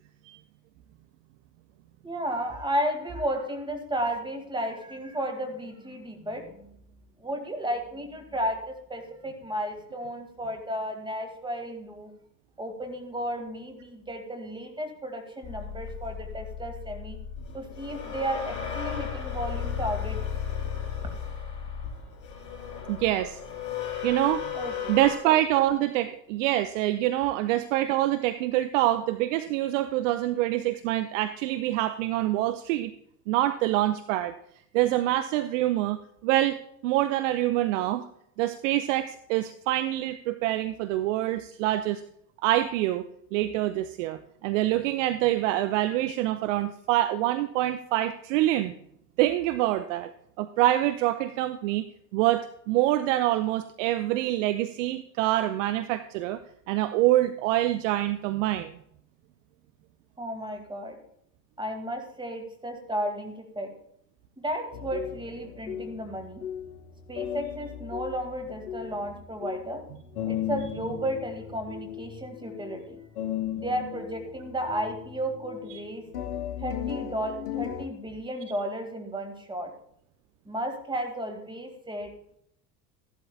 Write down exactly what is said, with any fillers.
Yeah, I'll be watching the Starbase live stream for the B three depot. Would you like me to track the specific milestones for the Nashville loop opening or maybe get the latest production numbers for the Tesla Semi to see if they are actually hitting volume targets? Yes, you know, Okay. despite all the tech, yes, uh, you know, despite all the technical talk, the biggest news of two thousand twenty-six might actually be happening on Wall Street, not the launch pad. There's a massive rumor, well, more than a rumor now. The SpaceX is finally preparing for the world's largest I P O later this year, and they're looking at the eva- evaluation of around fi- one point five trillion. Think about that. A private rocket company worth more than almost every legacy car manufacturer and an old oil giant combined. Oh my god. I must say it's the Starlink effect. That's what's really printing the money. SpaceX is no longer just a launch provider, it's a global telecommunications utility. They are projecting the I P O could raise thirty, doll- thirty billion dollars in one shot. Musk has always said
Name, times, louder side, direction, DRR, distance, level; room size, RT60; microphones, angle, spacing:
voice 1, 2.0-6.7 7.2-12.1 12.6-17.2 17.5-20.2 24.5-25.0 60.2-61.0 61.6-63.7 64.4-66.5 67.1-69.8 70.3-73.0 73.6-76.0 76.6-79.7 80.5-82.4, equal, 10° right, 4 dB, 2.2 m, -33 dB
sound 1, 15.4-25.2, left 8 dB, 40° left, 4.6 m, -35 dB
voice 2, 22.9-23.4 24.0-24.5 24.9-32.9 33.3-34.3 34.7-38.0 38.4-42.0 42.4-43.0 43.3-48.7 49.2-50.1 50.4-51.8 52.1-56.4 56.7-58.8, right 14 dB, 50° right, 11 dB, 0.6 m, -26 dB
sound 2, 64.7-77.8, left 10 dB, 65° left, 0.9 m, -36 dB
15.0 x 11.5 x 2.4 m, 0.71 s
figure-of-eight pair, 70°, 47 cm